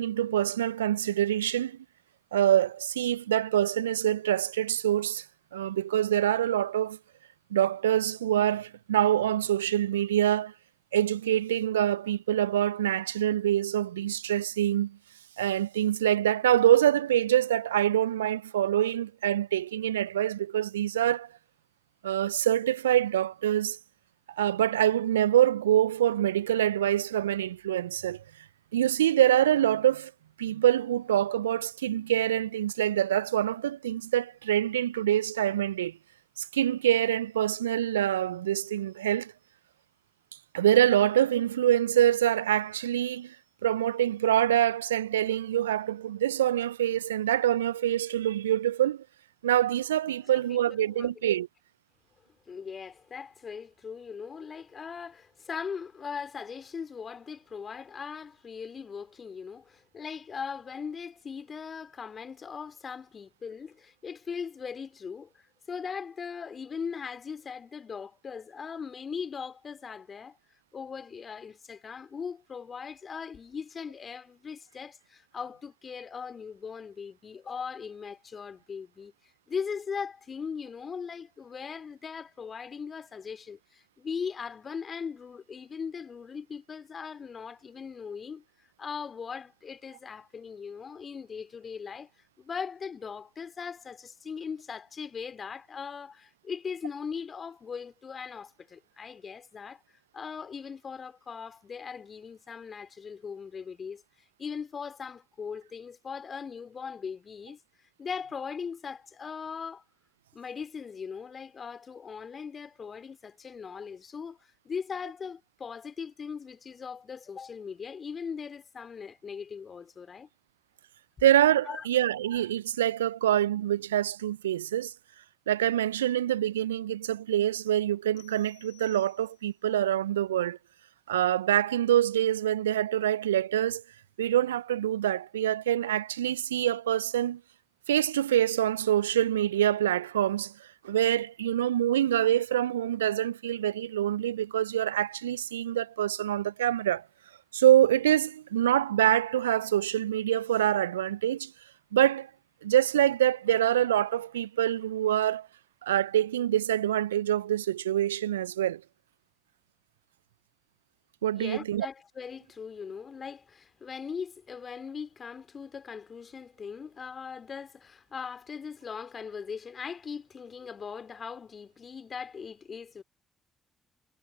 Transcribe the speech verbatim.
into personal consideration, uh, see if that person is a trusted source, uh, because there are a lot of doctors who are now on social media educating uh, people about natural ways of de-stressing and things like that. Now those are the pages that I don't mind following and taking in advice, because these are uh, certified doctors, uh, but I would never go for medical advice from an influencer. You see, there are a lot of people who talk about skincare and things like that. That's one of the things that trend in today's time and date. Skincare and personal uh, this thing health, where a lot of influencers are actually promoting products and telling you have to put this on your face and that on your face to look beautiful. Now these are people who are getting paid. Yes, that's very true. You know, like uh, some uh, suggestions what they provide are really working. You know, like uh, when they see the comments of some people, it feels very true. So that the even as you said, the doctors, uh, many doctors are there over uh, Instagram who provides uh, each and every steps how to care a newborn baby or immature baby. This is a thing, you know, like where they are providing a suggestion. We urban and ru- even the rural peoples are not even knowing uh, what it is happening, you know, in day to day life, but the doctors are suggesting in such a way that uh, it is no need of going to an hospital. I guess that uh, even for a cough they are giving some natural home remedies. Even for some cold things for the newborn babies, they are providing such a medicines, you know, like uh, through online they are providing such a knowledge. So these are the positive things which is of the social media. Even there is some ne- negative also, right? There are, yeah, i- it's like a coin which has two faces. Like I mentioned in the beginning, it's a place where you can connect with a lot of people around the world. Uh, back in those days when they had to write letters, we don't have to do that. We are, can actually see a person face to face on social media platforms, where you know moving away from home doesn't feel very lonely because you're actually seeing that person on the camera. So it is not bad to have social media for our advantage, but just like that, there are a lot of people who are uh, taking disadvantage of the situation as well. What do you Yes, think? that's very true. You know, like when he's when we come to the conclusion thing, uh, this uh, after this long conversation, I keep thinking about how deeply that it is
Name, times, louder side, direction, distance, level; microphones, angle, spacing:
voice 1, 0.0-1.8 2.3-5.2 5.5-7.0 7.5-10.5 10.9-15.0 15.4-21.3 22.0-23.8 24.4-28.2 28.7-30.1 30.4-36.0 36.5-39.3 40.5-43.4 43.6-49.0 49.4-51.5 121.2-124.9 125.5-130.6 131.1-133.8 134.2-137.4 137.9-147.0 147.5-151.5 151.9-152.3 152.6-155.5 155.8-158.8 161.2-161.9, right 11 dB, 80° right, 0.6 m, -25 dB
voice 2, 52.5-70.4 70.7-79.1 79.5-88.4 88.8-92.1 92.4-99.8 100.1-104.0 104.4-107.6 108.0-109.8 110.3-120.3 121.6-121.8 161.3-173.0, left 6 dB, 45° left, 2.8 m, -39 dB
sound 1, 128.2-129.7, left 24 dB, 70° left, 2.6 m, -58 dB
figure-of-eight pair, 40°, 0 cm